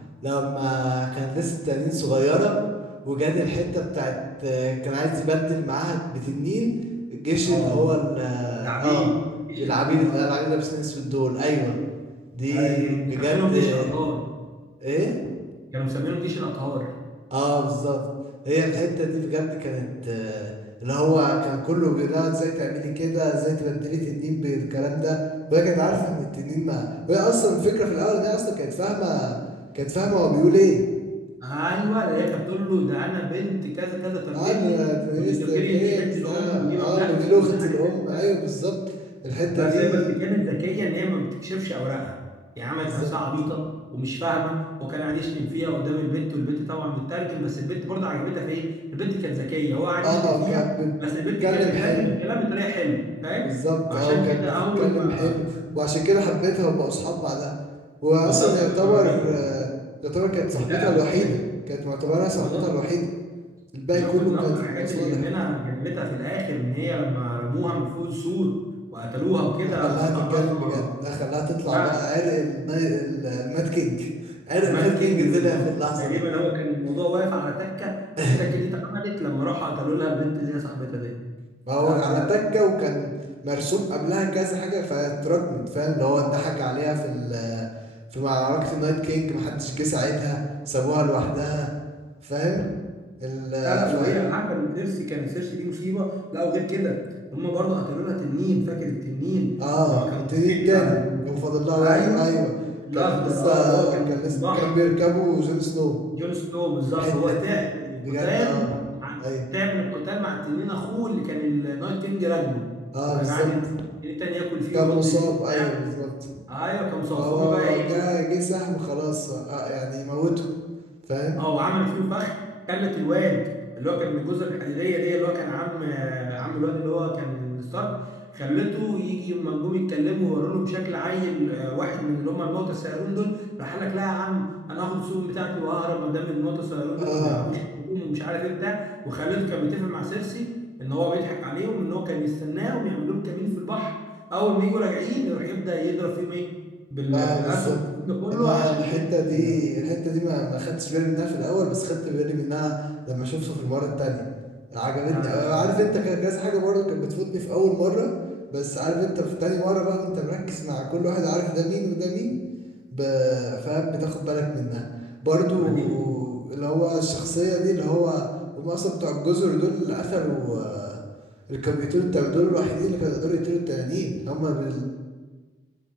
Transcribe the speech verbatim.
لما كانت لسه التنين صغيره وجات الحته بتاعت كان عايز يبدل معاها بتنين الجيش اللي هو العبيد العبيد العبيد لابسين اسود دول. ايوه دي بجد ايه كانوا مسمينه جيش الاطهار. اه بالظبط. هي الحته دي بجد كانت اللي هو كان كله بيقول لها ازاي تعملي كده، ازاي تبدلي تنين بالكلام ده، وهي كانت عارفه ان التنين ما وهي اصلا الفكره في الاول ان هي اصلا كانت فاهمه كانت فاهمه هو بيقول ايه. ايوه هي كانت بتقول له ده انا بنت كذا كذا طب ايه اه دي لغه الام. ايوه بالظبط. الحته دي بس كانت ذكيه ان هي ما بتكشفش اوراقها، يعني عملت نفسها عبيطه ومش فاهمه وكان قاعد يشتم فيها قدام البنت، والبنت طبعا بتترجم، بس البنت برضه عجبتها في ايه؟ البنت كانت ذكيه، هو قاعد يشتم فيها بس البنت كانت بتتكلم الكلام بطريقه حلوه، فاهم؟ بالظبط. عشان كده اول حلو وعشان كده حبيتها وبقوا اصحاب بعدها. واصلا يعتبر يعتبر كانت صاحبتها الوحيده، كانت معتبرها صاحبتها الوحيده، الباقي كله كان الحاجات اللي منها جابتها في الاخر ان هي لما رموها من فوق السور وقتلوها وكده خلاها تتكلم بجد، خلاها تطلع بقى عرق المات كينج، عرق المات كينج طلع في اللحظه تقريبا. هو كان الموضوع واقف على تكه، التكه دي اتعملت لما راحوا قتلوا لها البنت اللي هي صاحبتها دي. هو على تكه وكان مرسوم قبلها كذا حاجه فاتراكمت، فاهم؟ اللي هو اتضحك عليها في في معركه النايت كينج، محدش جه ساعتها، سابوها لوحدها، فاهم؟ لا وهي عارفه ان سيرسي كان سيرسي دي مصيبه. لا وغير كده هم برضه قتلوا لها تنين، فاكر التنين؟ اه كان تنين تاني كان فاضل لها واحد. ايوه كان لسه كان لسه كان بيركبوا جون سنو جون سنو بالظبط. هو تعب بجد تعب من القتال مع التنين اخوه اللي كان النايت كينج راجله. اه بالظبط. التاني ياكل فيه كان مصاب. ايوه بالظبط. ايوه كان مصاب. هو بقى ايه جه سهم خلاص يعني موته، فاهم؟ اه وعمل فيه فخ. كانت الواد اللي هو كان من الجزء الحديديه دي اللي هو كان عم عم الواد اللي هو كان ستارك، خلته يجي لما جم يتكلموا ويوروا له بشكل عيل واحد من اللي هم الموتى السائرون دول، راح قال لك لا يا عم انا هاخد السوق بتاعتي واهرب ما دام الموتى السائرون دول مش عارف ايه بتاع، وخلته كان متفق مع سيرسي ان هو بيضحك عليهم ان هو كان يستناهم يعملوا لهم كمين في البحر، اول ما يجوا راجعين يروح يبدا يضرب فيهم ايه؟ بالاسد كله. الحته دي الحته دي ما خدتش بالي منها في الاول، بس خدت بالي منها لما شفته في المره الثانيه، عجبتني. عارف انت كذا حاجه برضه كانت بتفوتني في اول مره، بس عارف انت في ثاني مره بقى انت مركز مع كل واحد عارف ده مين وده مين، فاهم؟ بتاخد بالك منها برضه. اللي هو الشخصيه دي اللي هو هم اصلا بتوع الجزر دول اللي قتلوا اللي كانوا بيقتلوا التنانين، دول الوحيدين اللي كانوا يقدروا يقتلوا التنانين، هم بال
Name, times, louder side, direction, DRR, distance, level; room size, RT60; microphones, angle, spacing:
voice 1, 0.2-2.6 3.0-4.1 4.4-6.8 7.1-9.1 9.6-11.7 12.3-13.9 14.8-15.3 17.3-18.0 18.4-20.5 20.8-25.2 25.5-29.4 29.7-30.8 34.3-38.8 39.2-40.1 42.9-43.1 50.0-50.9 51.4-52.1 53.4-54.4 54.8-55.4 55.7-57.5 58.0-59.7 60.0-61.4 61.7-63.1 63.7-65.2 69.6-76.2 78.2-78.5 81.7-83.1 83.4-87.7 88.1-90.4 90.7-91.7 92.2-92.7 93.2-94.1 99.6-101.0 101.3-102.5 102.9-103.2 103.4-104.4 104.6-106.0 107.0-108.7 109.2-109.4 112.9-113.5 114.7-116.1 117.1-120.4 121.1-121.4 137.1-137.4 147.1-147.8 148.3-154.2 154.7-158.1 158.5-162.4 162.9-164.8 165.2-168.3 168.6-171.0 171.5-174.8, right 1 dB, 35° right, 3 dB, 3.9 m, -24 dB
voice 2, 7.4-8.0 8.6-9.2 9.5-10.3 12.5-14.2 15.7-16.9 31.4-34.9 35.2-38.2 39.5-42.2 42.6-43.6 43.9-50.7 51.0-53.5 53.9-55.3 58.2-59.3 60.5-61.4 62.4-62.7 63.9-68.6 68.9-70.9 71.7-72.0 74.6-75.7 76.0-78.0 78.2-81.2 81.8-82.3 93.6-97.0 97.3-99.5 99.8-100.2 100.5-102.3 102.9-104.7 106.1-108.6 109.0-109.2 109.5-112.7 113.1-113.6 114.0-115.7 116.5-117.8 121.4-122.3 122.7-123.4 123.8-127.9 128.3-137.6 137.9-140.5 140.8-143.9 144.3-146.5 146.9-147.8 148.0-149.0 149.3-149.6 155.1-155.7 165.6-166.2, equal, 20° right, 0 dB, 4.3 m, -26 dB
24.5 x 20.0 x 5.8 m, 1.4 s
head